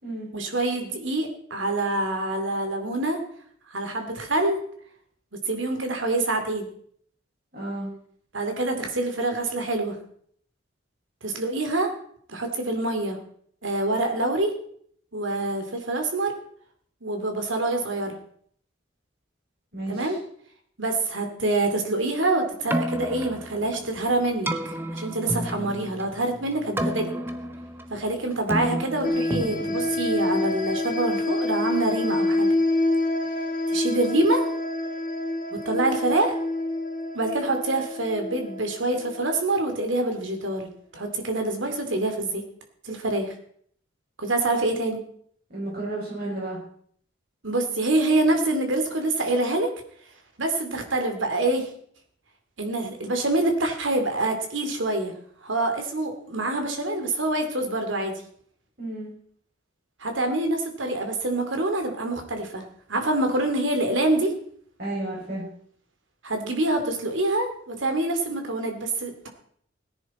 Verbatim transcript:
إمم. وشوية دقيق على على ليمونة على حبة خل، وتسيبيهم كده حوالي ساعتين. آه. بعد كده تغسلي الفراخ غسلة حلوة، تسلقيها، تحطي في المية آه ورق لوري وفلفل اسمر وبصلاية صغيرة. ماشي. تمام. بس هت... هتسلقيها وتتسلق كده ايه، ما تخليهاش تتهرى منك عشان انت لسه هتحمريها، لو اتهرت منك هتبهدلك. فخليكي متابعاها كده وتروحي تبصي على الشوربه من فوق لو عامله ريمه او حاجه، تشيلي الريمه وتطلعي الفراخ، وبعد كده تحطيها في بيض بشويه فلفل اسمر وتقليها بالفيجيتار، تحطي كده السبايس وتقليها في الزيت. دي الفراخ. كنت عايزه اعرف ايه تاني؟ المكرونه بشاميل بقى. بصي هي هي نفس النجرسكو لسه قايلها لك، بس تختلف بقى ايه، ان البشاميل بتاعها هيبقى تقيل شويه، هو اسمه معاها بشاميل بس هو وايت صوص برضو عادي. امم هتعملي نفس الطريقه بس المكرونه هتبقى مختلفه. عارفه المكرونه هي الاقلام دي؟ ايوه عارفاها. هتجيبيها وتسلقيها وتعملي نفس المكونات، بس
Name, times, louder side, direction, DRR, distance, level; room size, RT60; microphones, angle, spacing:
voice 1, 0.3-3.2 3.7-4.6 5.5-6.7 8.3-10.0 11.2-11.9 12.3-13.2 13.6-14.5 15.1-16.3 17.0-18.2 19.9-20.2 20.8-27.1 27.9-32.5 33.7-34.5 35.5-36.3 37.1-42.4 42.8-43.3 44.2-45.0 47.4-49.7 50.4-51.7 52.6-55.1 55.4-58.2 60.0-62.6 62.9-64.4 66.2-69.3, right 2 dB, 75° right, 5 dB, 2.6 m, -26 dB
voice 2, 7.5-7.9 19.7-20.1 45.5-46.6 58.8-59.1 64.8-65.5, right 2 dB, 50° right, -5 dB, 6.2 m, -32 dB
Keyboard (musical), 22.5-30.7, equal, 10° right, 0.8 m, -32 dB
sound 1, 29.0-39.5, left 1 dB, 45° left, 1.6 m, -27 dB
17.0 x 10.5 x 4.3 m, 0.62 s
head